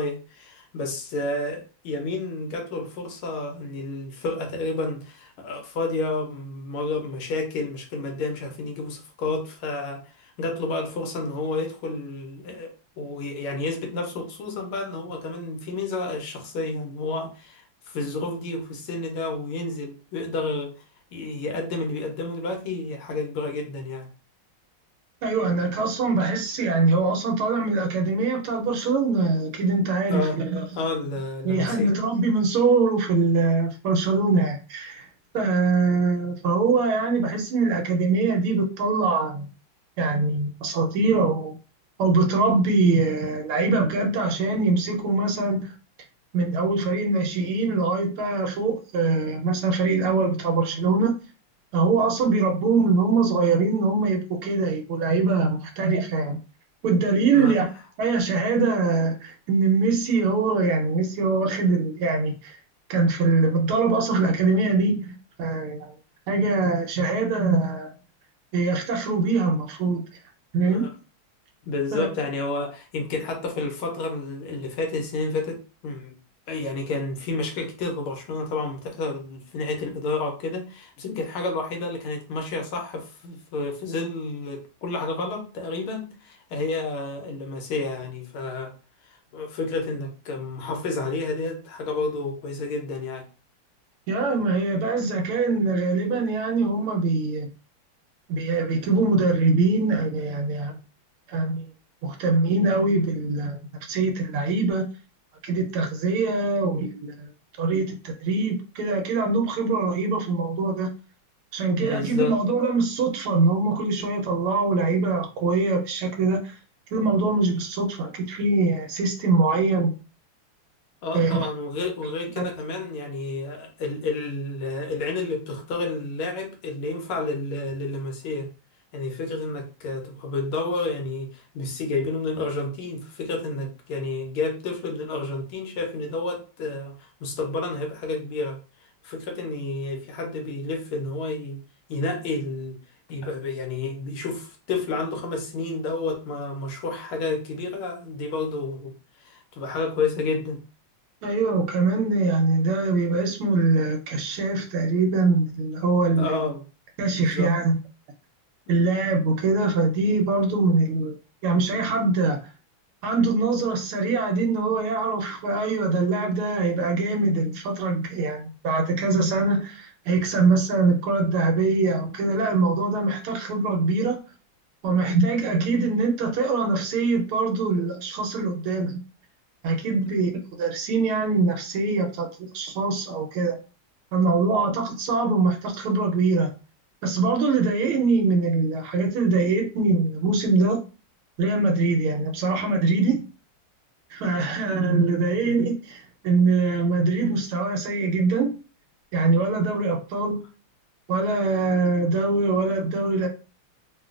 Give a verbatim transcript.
بس آه، يمين جات له الفرصة إن الفرقة تقريبا آه، فاضية، مرة بمشاكل مشاكل مادية، مش عارفين يجيبوا صفقات، فجات له بقى الفرصة إن هو يدخل آه، ويعني يثبت نفسه، خصوصا بقى إن هو كمان في ميزة الشخصية، إن هو في الظروف دي وفي السن ده وينزل ويقدر ي- يقدم اللي بيقدمه دلوقتي، حاجة كبيرة جدا يعني. ايوه، انا اصلا بحس يعني هو اصلا طالع من الاكاديميه بتاع برشلونه، اكيد انت عارف اه يعني. اه ل- يعني لمسيه. متربي من صغره في ال- في برشلونه يعني. ف- فهو يعني بحس ان الاكاديميه دي بتطلع يعني اساطير، او او بتربي آه، لعيبه بجد عشان يمسكوا مثلا من اول فريق الناشئين لغايه بقى فوق، آه، مثلا الفريق الاول بتاع برشلونه. فهو اصلا بيربوهم من هم صغيرين ان هم يبقوا كده، يبقوا لعيبه محترفه يعني. والدليل يعني هي شهاده ان ميسي هو يعني ميسي هو واخد ال- يعني كان في ال- متدرب اصلا في الاكاديميه دي. ف- يعني حاجه شهاده يفتخروا بيها المفروض يعني. آه، بالظبط. يعني هو يمكن حتى في الفترة اللي فاتت، السنين اللي فاتت، مم، يعني كان في مشاكل كتير في برشلونة طبعا بتحصل في ناحية الإدارة وكده. بس يمكن الحاجة الوحيدة اللي كانت ماشية صح في, في, في ظل كل حاجة غلط تقريبا هي اللمسية يعني. ففكرة إنك محافظ عليها ديت حاجة برضه كويسة جدا يعني. يا ما هي بقى الذكاء إن غالبا يعني هما بي بي- بيجيبوا مدربين يعني يعني مهتمين قوي بنفسية اللعيبة، أكيد التغذية وطريقة التدريب كده، أكيد عندهم خبرة رهيبة في الموضوع ده. عشان كده أكيد بالظبط. الموضوع ده مش صدفة إن هم كل شوية يطلعوا لعيبة قوية بالشكل ده. كده الموضوع مش بالصدفة، أكيد في سيستم معين. اه آه، طبعا. وغير وغير كده كمان يعني ال ال العين اللي بتختار اللاعب اللي ينفع لل- لللمسية. يعني فكرة انك تبقى بتدور، يعني ميسي جايبينه من الارجنتين، ففكرة انك يعني جايب طفل من الارجنتين شايف ان دوت آه، مستقبلا هيبقى حاجة كبيرة. فكرة ان في حد بيلف ان هو ي- ينقي ال- يبقى يعني بيشوف طفل عنده خمس سنين دوت م- مشروع حاجة كبيرة، دي برضه تبقى حاجة كويسة جدا. أيوة، وكمان يعني ده بيبقى اسمه الكشاف تقريبا، اللي هو اللي اه كاشف بالظبط. يعني اللاعب وكده. فدي برضو من ال... يعني مش أي حد عنده النظرة السريعة دي إن هو يعرف أيوة ده اللاعب ده هيبقى جامد الفترة الج- يعني بعد كذا سنة هيكسب مثلا الكرة الذهبية أو كده. لا، الموضوع ده محتاج خبرة كبيرة، ومحتاج أكيد إن أنت تقرأ نفسية برضو الأشخاص اللي قدامك. أكيد بيبقوا دارسين يعني النفسية بتاعت الأشخاص أو كده. الموضوع أعتقد صعب ومحتاج خبرة كبيرة. بس برضو اللي ضايقني من الحاجات اللي ضايقتني من الموسم ده ريال مدريد، يعني بصراحة مدريدي. فاللي ضايقني إن مدريد مستواها سيء جدا، يعني ولا دوري أبطال، ولا دوري ولا الدوري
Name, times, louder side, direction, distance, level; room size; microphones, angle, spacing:
voice 1, 0.0-20.8 21.1-24.1 30.1-30.4 30.7-32.0 57.3-57.6 70.6-70.9 71.7-76.2 76.5-88.8 89.0-93.3 111.8-112.4 114.0-114.1 121.0-128.5 128.9-138.6 139.0-141.6 141.9-142.8 143.1-150.6 156.2-156.6 157.1-157.5 180.1-180.2 195.5-195.6, left 3 dB, 75° left, 1.5 m, -30 dB
voice 2, 25.2-30.6 31.4-35.0 35.3-39.5 40.0-41.6 42.0-45.7 46.3-51.2 51.7-56.4 56.8-57.7 58.0-62.6 62.9-65.1 65.4-65.9 66.3-67.9 68.5-70.1 70.5-70.9 71.9-72.1 94.1-97.5 98.3-100.8 101.3-101.6 102.0-103.6 103.9-104.9 105.4-107.3 107.6-110.9 111.5-116.5 116.9-119.9 121.1-121.4 122.4-122.5 151.2-156.4 157.0-157.8 158.7-161.1 161.4-162.4 163.0-174.2 174.8-179.0 179.6-180.3 180.6-182.3 182.5-183.6 184.1-186.5 187.0-190.8 191.4-193.3 194.1-198.5 199.1-200.4 201.1-203.3, right 3 dB, 80° right, 1.6 m, -23 dB
3.7 x 2.3 x 2.4 m
omnidirectional pair, 2.4 m